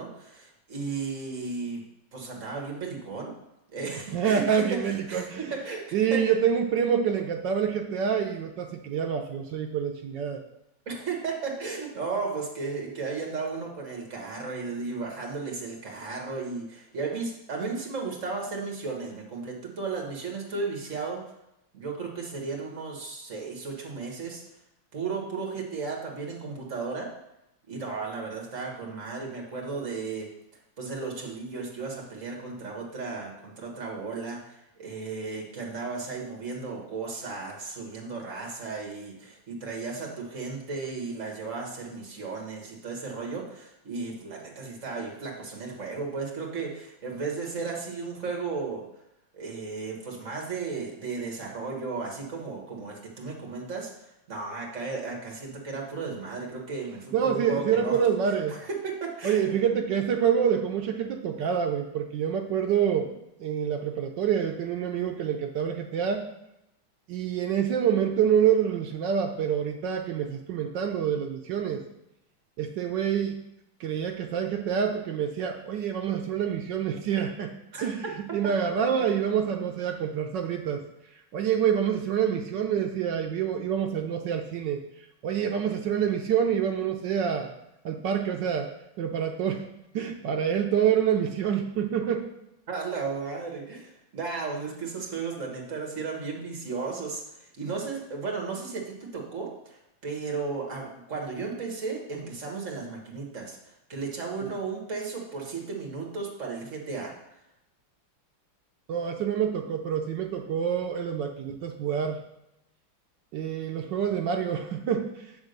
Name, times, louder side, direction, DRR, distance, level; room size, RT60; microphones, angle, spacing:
voice 1, 0.0-1.8 2.1-3.3 3.7-6.2 10.8-21.2 21.7-24.4 24.9-27.1 27.7-30.3 30.8-48.8 49.3-58.0 58.5-59.6 77.7-78.1 92.7-103.6 103.9-107.1, right 4 dB, 40° right, 0 dB, 1.7 m, -34 dB
voice 2, 4.1-5.5 5.9-10.4 57.1-58.6 59.2-63.1 63.4-66.3 67.1-71.8 72.6-73.4 73.8-77.5 77.8-78.0 78.3-80.8 81.3-84.8 85.2-87.5 87.8-88.7 89.0-89.6 89.9-92.3 108.9-112.2 113.3-115.1, right 8 dB, 70° right, 3 dB, 1.2 m, -27 dB
8.5 x 3.6 x 6.5 m, 0.85 s
omnidirectional pair, 2.2 m